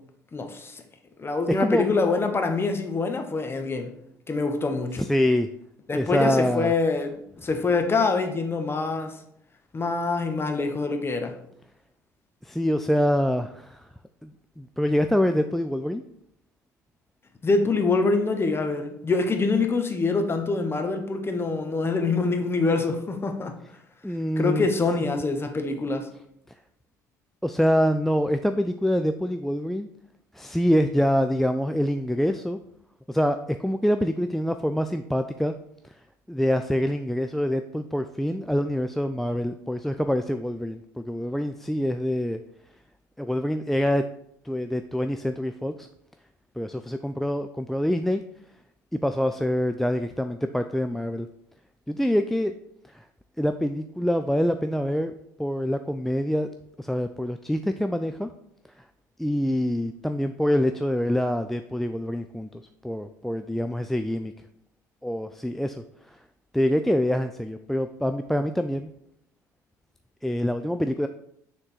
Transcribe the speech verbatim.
no sé. La última como... película buena para mí, así buena, fue Endgame, que me gustó mucho. Sí. Después esa... ya se fue, se fue cada vez yendo más, más y más lejos de lo que era. Sí, o sea... ¿Pero llegaste a ver Deadpool y Wolverine? Deadpool y Wolverine no llegué a ver. Yo, es que yo no me considero tanto de Marvel porque no, no es del mismo universo. mm. Creo que Sony hace esas películas. O sea, no, esta película de Deadpool y Wolverine sí es ya, digamos, el ingreso. O sea, es como que la película tiene una forma simpática de hacer el ingreso de Deadpool por fin al universo de Marvel. Por eso es que aparece Wolverine. Porque Wolverine sí es de... Wolverine era de, de twentieth Century Fox. Pero eso se compró, compró Disney y pasó a ser ya directamente parte de Marvel. Yo te diría que la película vale la pena ver por la comedia, o sea, por los chistes que maneja y también por el hecho de ver a Deadpool y Wolverine juntos, por, por digamos ese gimmick. O sí, eso. Te diría que veas en serio, pero para mí, para mí también eh, la última película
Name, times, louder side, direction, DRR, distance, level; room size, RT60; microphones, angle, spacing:
voice 1, 0.3-0.8 1.2-3.9 4.3-5.0 5.9-9.2 9.7-11.3 17.4-23.5 24.4-26.1, left 3 dB, 25° left, 5 dB, 1.0 m, -25 dB
voice 2, 5.0-5.5 5.9-6.7 12.4-13.9 14.2-14.3 14.6-16.0 24.0-24.7 27.4-29.9 30.3-32.6 33.1-35.5 35.8-35.9 36.3-42.4 43.2-44.0 44.4-45.9 46.6-48.2 48.9-51.3 51.9-52.5 52.9-53.0 53.4-55.1 55.4-56.5 56.8-58.3 59.2-62.5 62.8-64.3 65.0-65.8 66.5-68.9 70.2-71.1, equal, 5° left, 9 dB, 0.3 m, -25 dB
6.5 x 3.7 x 4.4 m, 0.73 s
hypercardioid pair, 60°, 9 cm